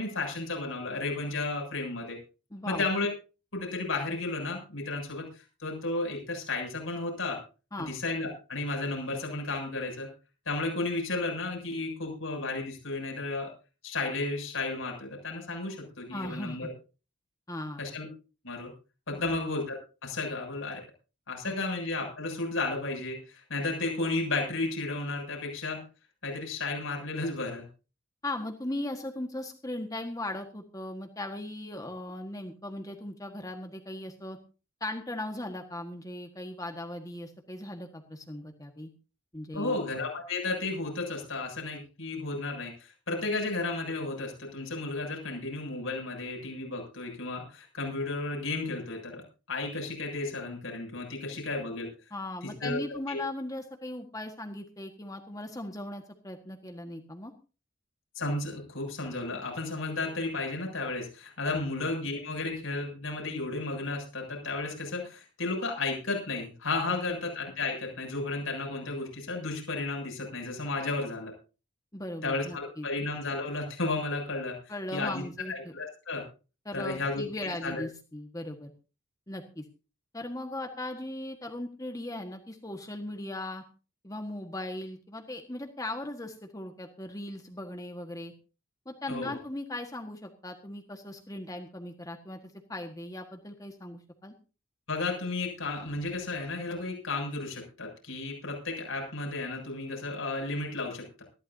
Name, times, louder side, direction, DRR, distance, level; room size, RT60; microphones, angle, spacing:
voice 1, 0.0-2.2 2.7-3.1 3.5-7.4 7.8-10.1 10.5-13.5 13.8-16.7 17.8-18.1 18.4-18.7 19.1-19.6 20.0-20.8 21.3-25.8 26.2-27.7 39.5-49.2 49.5-51.9 52.4-52.8 53.1-53.3 58.2-71.3 72.2-76.2 76.7-77.8 89.1-89.4 94.9-101.2, left 3 dB, 75° left, 1 dB, 7.2 m, -33 dB
voice 2, 2.5-2.8 7.7-7.9 16.1-16.6 17.5-17.8 19.2-19.4 21.4-21.5 28.2-34.4 34.8-38.9 39.3-39.8 52.1-57.3 61.5-61.7 66.9-67.0 71.9-72.9 74.7-75.7 76.6-78.7 79.3-79.6 80.1-83.6 84.0-88.3 88.8-92.4 92.7-94.3, left 1 dB, 15° left, 4 dB, 1.6 m, -38 dB
20.0 x 15.0 x 2.8 m, 0.34 s
head